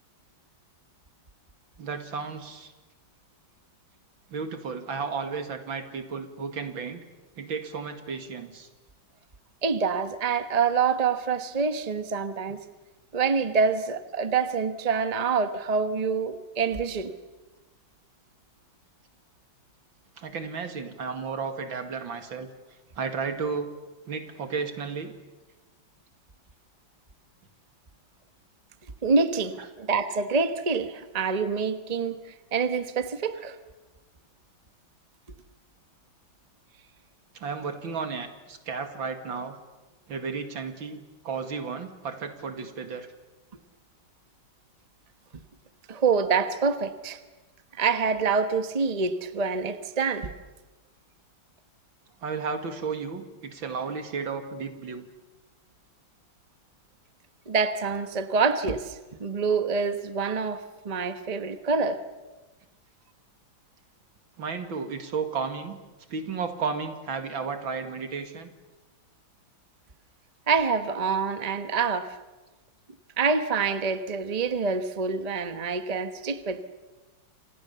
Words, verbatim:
That sounds beautiful. I have always admired people who can paint. It takes so much patience. It does, and a lot of frustration sometimes when it does doesn't turn out how you envision. I can imagine I am more of a dabbler myself. I try to knit occasionally. Knitting, that's a great skill. Are you making anything specific? I am working on a scarf right now, a very chunky, cozy one, perfect for this weather. Oh, that's perfect. I had loved to see it when it's done. I will have to show you. It's a lovely shade of deep blue. That sounds gorgeous. Blue is one of my favorite color. Mine too, it's so calming. Speaking of calming, have you ever tried meditation? I have on and off. I find it really helpful when I can stick with.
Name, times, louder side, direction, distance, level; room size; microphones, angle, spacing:
voice 1, 1.8-2.7 4.3-7.0 7.4-8.7 20.2-22.5 23.0-23.7 24.1-25.1 37.3-39.6 40.1-43.1 52.2-55.1 64.4-65.8 66.1-68.5, right 5 dB, 75° right, 2.9 m, -33 dB
voice 2, 9.6-12.6 13.1-17.1 29.0-32.2 32.5-33.6 45.9-47.2 47.8-50.3 57.5-62.0 70.5-72.2 73.2-76.6, right 5 dB, 25° right, 1.1 m, -26 dB
28.5 x 27.0 x 7.0 m
omnidirectional pair, 2.2 m